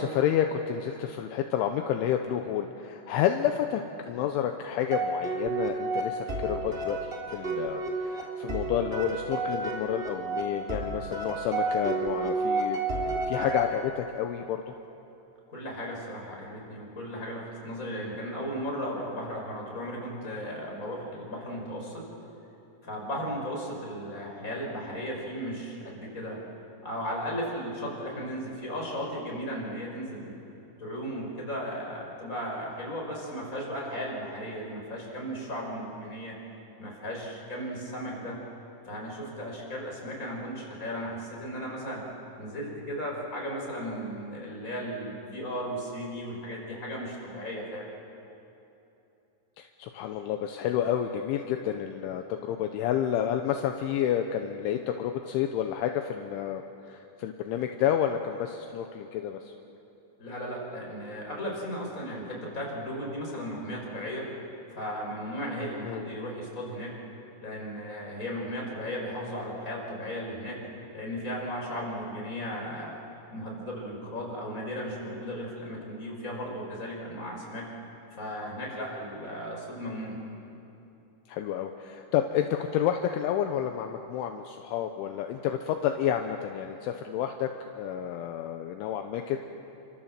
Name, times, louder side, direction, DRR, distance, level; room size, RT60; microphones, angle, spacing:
voice 1, 0.0-7.0 7.3-12.8 13.3-14.7 49.6-59.5 65.8-66.1 81.3-89.4, left 9 dB, 80° left, 5 dB, 3.1 m, -30 dB
sound 1, 4.9-14.2, right 3 dB, 15° right, 2.6 m, -31 dB
voice 2, 15.5-22.1 22.8-26.4 26.8-30.3 30.8-36.3 36.8-38.4 38.8-42.0 42.4-47.9 60.2-64.3 64.7-67.0 67.4-70.6 70.9-72.9 73.3-77.7 78.1-80.2, equal, 15° left, -2 dB, 5.8 m, -36 dB
29.5 x 26.0 x 7.6 m, 2.9 s
omnidirectional pair, 6.0 m